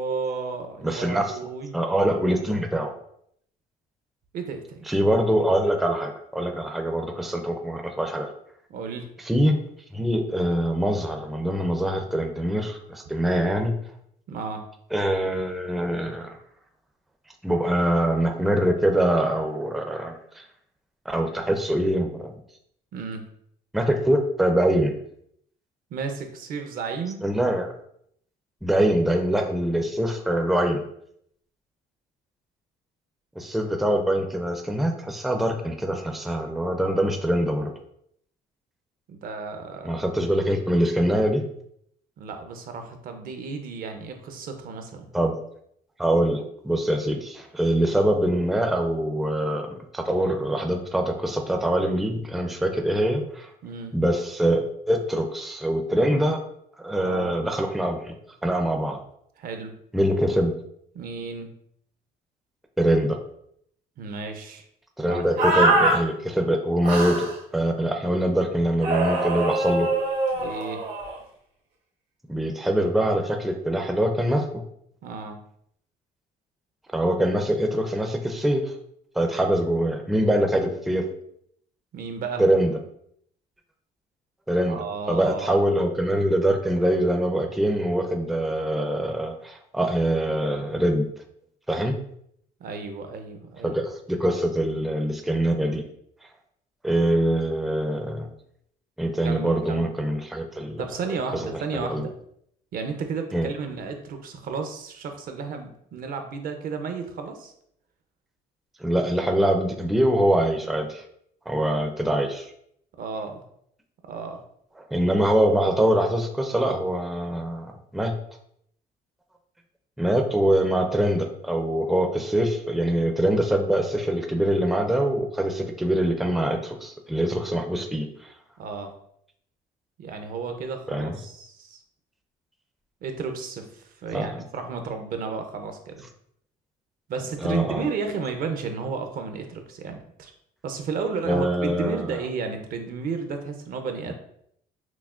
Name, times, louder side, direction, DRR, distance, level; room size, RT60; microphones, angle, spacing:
voice 1, 0.0-1.8 4.3-4.9 8.7-9.1 14.3-14.7 22.9-23.3 25.9-27.2 39.1-40.0 42.2-45.1 53.6-54.0 56.9-57.4 59.4-59.7 60.9-61.5 64.0-64.6 65.0-65.4 70.3-70.8 75.0-75.4 81.9-82.4 84.7-85.6 92.6-93.7 99.2-99.9 100.8-102.1 102.7-107.5 113.0-113.4 114.1-114.4 128.6-128.9 130.0-131.8 133.0-136.0 137.1-140.3 140.6-144.1, right 5 dB, 55° right, 6 dB, 0.6 m, -33 dB
voice 2, 0.8-1.4 1.7-2.9 4.9-8.3 9.2-9.6 9.9-13.7 14.9-16.4 17.4-20.5 21.1-22.3 23.7-24.9 27.2-27.7 28.6-30.8 33.4-37.7 39.8-41.4 45.1-45.3 46.0-53.5 53.9-54.6 54.9-56.4 56.8-58.1 58.4-59.0 59.9-60.5 62.8-63.2 65.0-69.9 72.3-74.6 76.9-78.7 79.2-81.0 82.4-82.8 84.5-91.1 91.7-92.0 93.6-95.8 96.8-98.3 99.0-100.8 101.3-102.0 103.3-103.5 108.8-111.0 111.5-112.5 114.8-118.1 120.0-128.3 130.9-131.1 134.1-134.4 137.4-137.9 141.2-142.2, right 1 dB, ahead, 4 dB, 0.4 m, -24 dB
sound 1, 65.4-66.0 66.8-67.3 68.8-71.1, right 2 dB, 85° right, 1.2 m, -23 dB
5.8 x 2.1 x 2.4 m, 0.69 s
cardioid pair, 110°, 17 cm